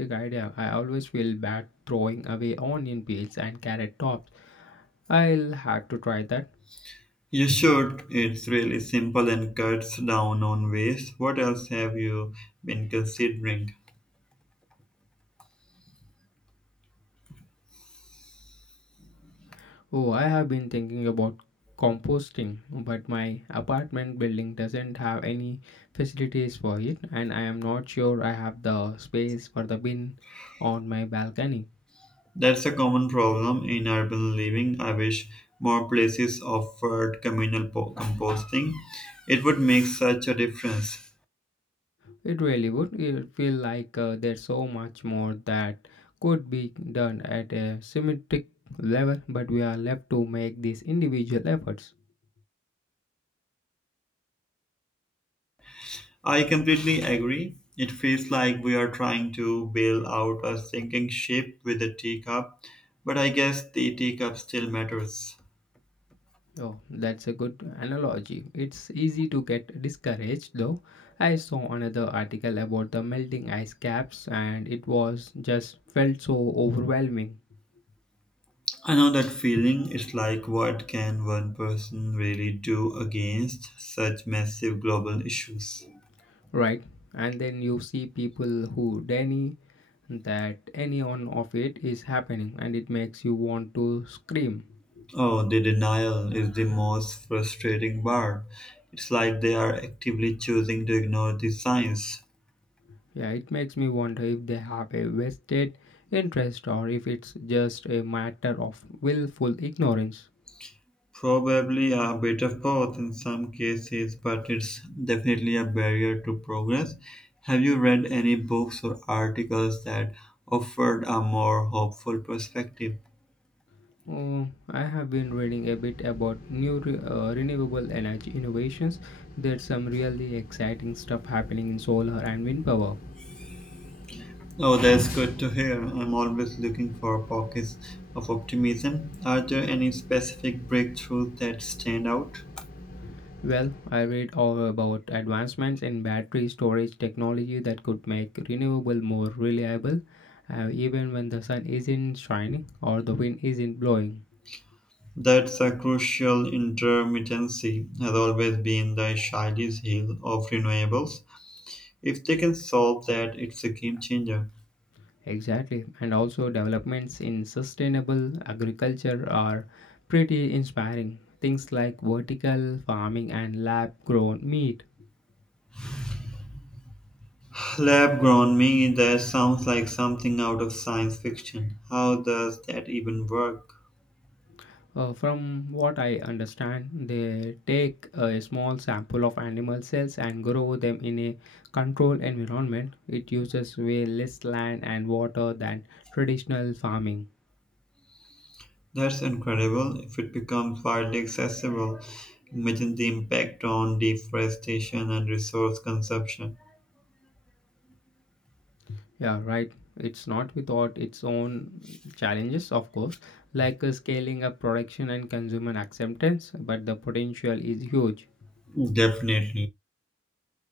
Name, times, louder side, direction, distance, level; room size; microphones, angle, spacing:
voice 1, 0.0-4.8 5.1-6.5 19.6-21.3 21.8-30.1 30.6-31.7 42.2-48.4 48.8-51.9 66.6-77.4 86.5-86.9 87.1-89.5 90.1-94.6 95.0-95.1 103.1-105.7 106.1-110.2 124.1-133.0 143.0-143.1 143.4-154.2 165.3-174.7 184.6-197.2 208.9-209.7 210.0-218.2, left 3 dB, 65° left, 0.5 m, -28 dB
voice 2, 7.3-13.7 30.4-30.6 32.4-41.0 55.7-57.5 57.8-62.8 63.1-65.3 78.7-86.0 95.1-102.2 110.6-110.7 111.1-123.0 133.5-133.6 134.1-142.4 154.5-154.6 155.2-164.5 175.8-176.6 177.5-183.6 198.9-206.5 218.7-219.7, equal, 5° left, 0.6 m, -26 dB
sound 1, 125.1-143.9, left 1 dB, 45° left, 0.9 m, -44 dB
6.3 x 2.1 x 2.6 m
head